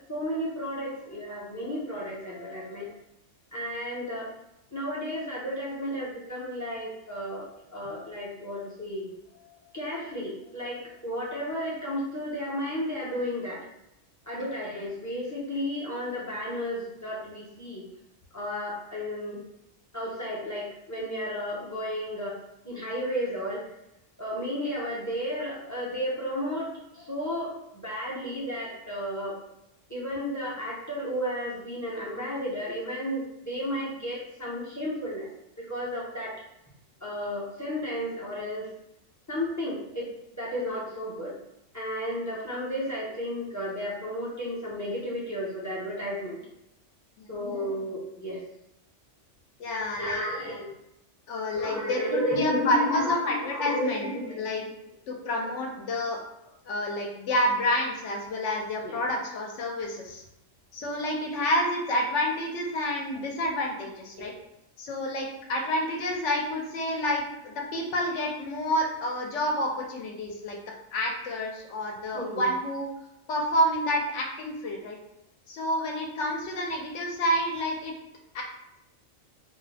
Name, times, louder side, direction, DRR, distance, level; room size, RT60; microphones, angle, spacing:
voice 1, 0.1-2.9 3.5-4.3 4.7-7.4 7.7-9.1 9.7-13.6 14.3-17.8 18.3-19.4 19.9-22.3 22.6-23.6 24.2-27.5 27.8-29.4 29.9-35.3 35.6-36.3 37.0-38.7 39.3-40.1 40.4-41.3 41.7-46.4 47.3-48.4 50.0-50.7 51.5-54.4 58.8-59.0 64.2-64.3 72.1-72.4, equal, 25° left, -6 dB, 0.4 m, -33 dB
voice 2, 2.3-2.9 49.6-50.2 51.3-54.1 54.3-54.6 55.1-56.2 56.7-60.2 60.7-64.3 64.8-70.6 70.9-72.9 73.3-75.0 75.5-77.9 78.3-78.4, left 1 dB, 75° left, 1 dB, 0.9 m, -29 dB
2.6 x 2.0 x 4.0 m, 0.86 s
omnidirectional pair, 1.3 m